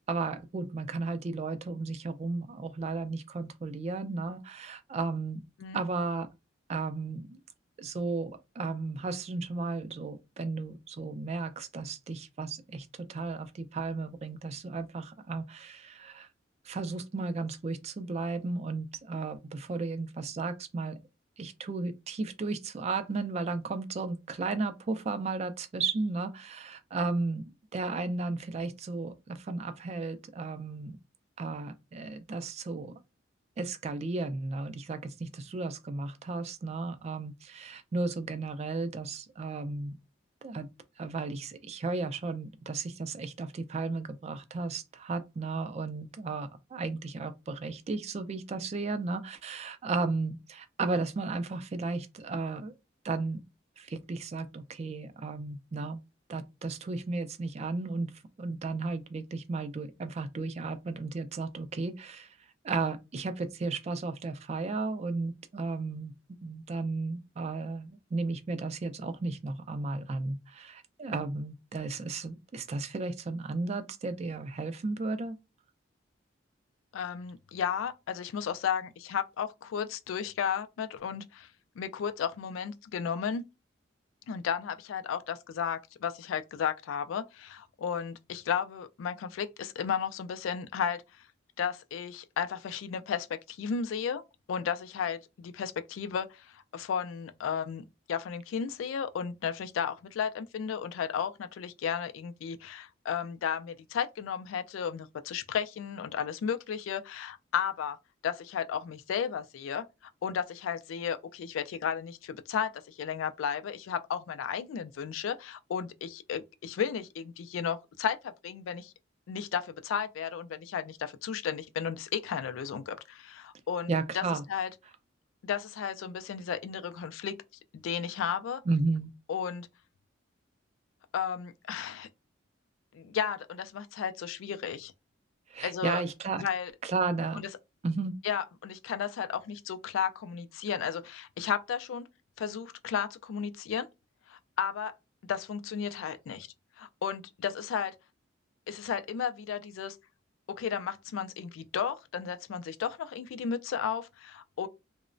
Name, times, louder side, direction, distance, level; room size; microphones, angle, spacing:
voice 1, 0.1-5.4 5.7-6.3 6.7-7.4 7.8-16.3 16.6-21.0 21.4-27.4 27.7-31.0 31.4-32.9 33.6-40.0 40.4-40.7 41.0-52.7 53.0-53.4 53.8-56.0 56.3-58.1 58.4-62.4 62.6-66.1 66.4-75.4 123.9-124.4 128.7-129.1 135.5-136.5 136.8-137.4 137.8-138.1, right 3 dB, 35° right, 0.3 m, -34 dB
voice 2, 76.9-81.5 81.8-83.4 84.3-91.0 91.6-94.2 94.5-108.0 108.2-118.9 119.3-124.2 124.5-124.7 125.4-127.3 127.7-128.6 129.3-129.7 131.1-132.1 132.9-134.9 135.6-136.0 136.3-136.7 137.4-137.5 138.2-142.1 142.4-143.9 144.3-144.9 145.2-146.5 146.8-147.9 148.7-150.0 150.5-154.7, left 7 dB, 90° left, 0.3 m, -34 dB
2.9 x 2.0 x 2.5 m
head